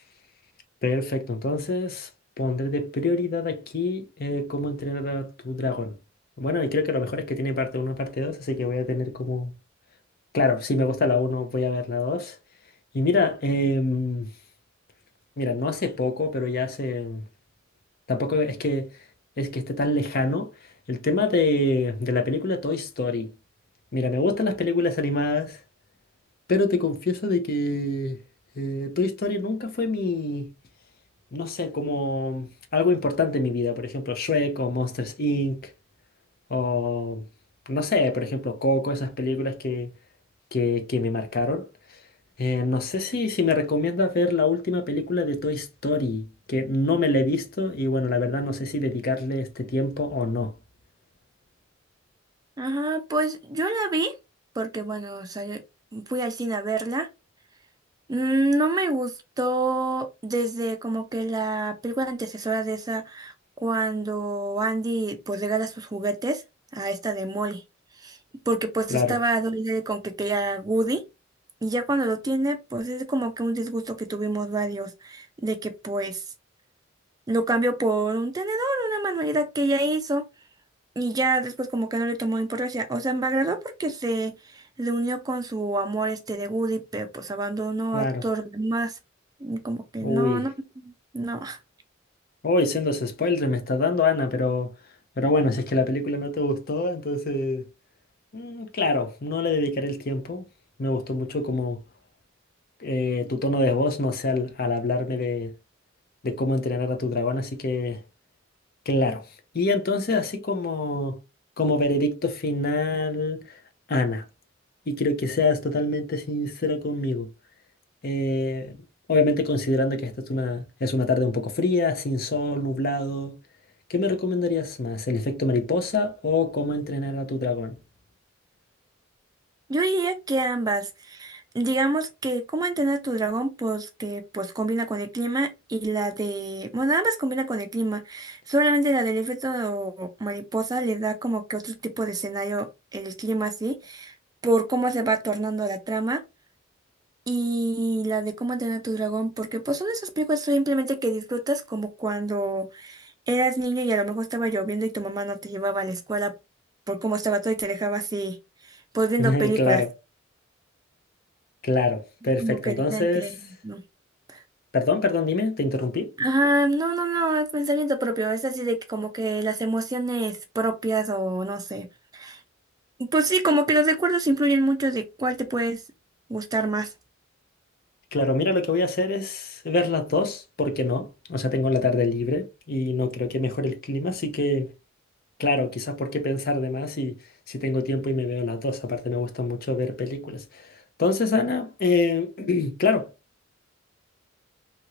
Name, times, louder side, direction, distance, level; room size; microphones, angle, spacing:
voice 1, 0.8-2.1 2.4-5.9 6.4-9.5 10.3-12.4 12.9-14.3 15.4-17.2 18.1-18.9 19.4-20.5 20.9-23.3 23.9-25.6 26.5-28.2 28.6-30.5 31.3-35.6 36.5-37.2 37.7-39.9 40.5-41.7 42.4-46.2 46.5-50.5 68.9-69.2 87.9-88.2 90.0-90.4 92.4-94.7 95.2-97.6 98.3-100.5 100.8-101.8 102.8-105.5 106.2-108.0 108.9-109.2 109.5-111.2 111.6-113.6 113.9-114.2 114.9-117.3 118.0-118.8 119.1-123.4 123.9-127.7 159.2-159.9 161.6-163.3 164.7-166.1 178.1-184.7 185.4-187.1 187.5-190.7 191.0-193.1, left 2 dB, 50° left, 0.6 m, -25 dB
voice 2, 52.6-54.1 54.6-55.6 55.9-57.1 58.1-63.3 63.6-66.4 66.7-67.6 68.0-68.2 68.5-71.0 71.6-76.2 77.3-80.3 81.0-84.3 84.8-88.9 89.4-90.5 91.1-91.6 129.7-144.1 144.4-146.2 147.3-156.3 156.9-158.4 158.9-159.8 162.4-163.3 163.6-163.8 164.3-164.4 166.2-171.9 172.1-172.4 173.0-175.8 176.3-176.9, right 2 dB, 20° right, 0.4 m, -26 dB
2.8 x 2.6 x 2.9 m
head